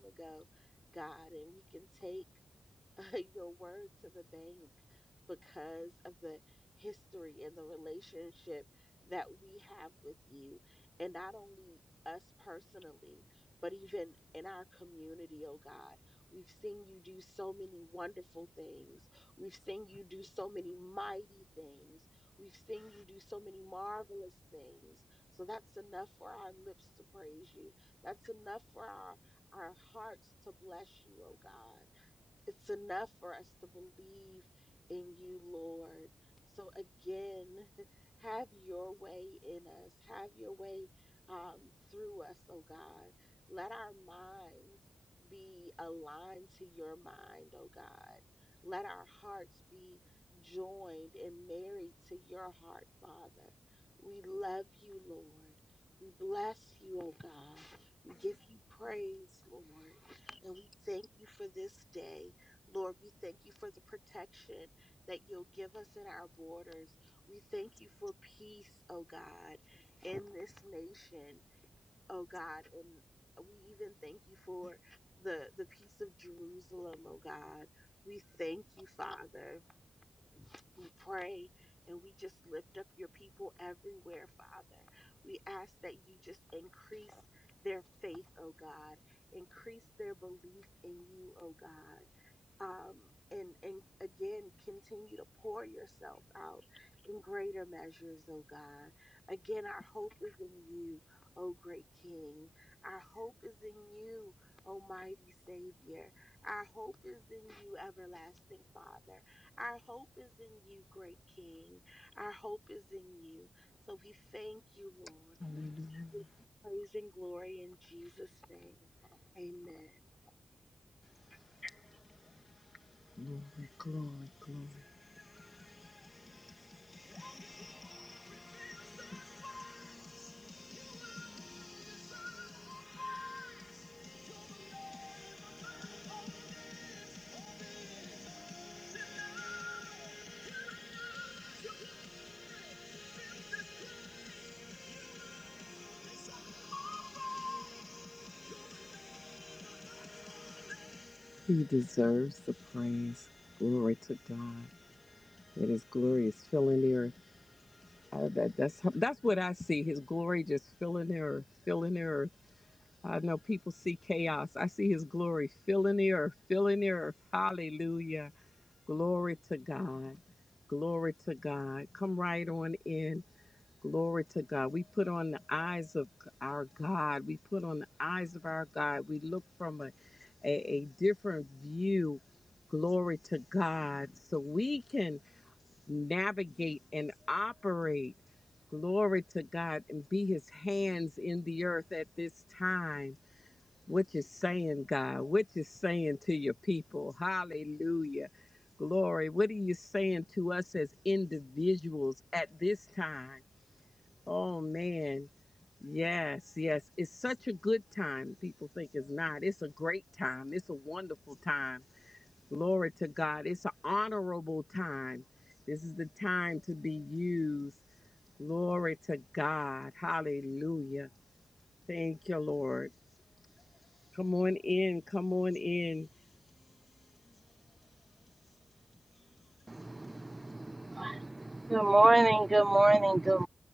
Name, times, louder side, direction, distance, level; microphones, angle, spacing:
voice 1, 0.0-2.2 3.0-11.8 12.0-32.1 32.5-36.1 36.5-37.9 38.2-44.8 45.2-48.2 48.6-50.0 50.3-53.5 54.0-55.5 56.0-71.4 72.1-73.0 73.4-79.8 80.3-92.3 92.6-115.4 116.1-116.2 116.6-120.1 121.3-121.4, left 1 dB, 10° left, 4.2 m, -48 dB
voice 2, 115.4-116.1 121.6-121.7 123.2-124.8 125.3-154.8 155.5-157.1 158.1-162.3 163.0-168.3 168.9-170.2 170.7-173.2 173.8-176.1 176.4-179.9 180.4-182.2 182.7-185.2 185.9-188.1 188.7-193.2 193.9-198.3 198.8-203.4 204.3-205.3 205.8-211.8 212.1-212.2 212.5-215.2 215.7-217.7 218.4-221.1 221.9-222.9 224.1-226.1, left 2 dB, 35° left, 1.6 m, -35 dB
voice 3, 231.7-233.5, right 2 dB, 25° right, 0.3 m, -24 dB
cardioid pair, 70°, 0 cm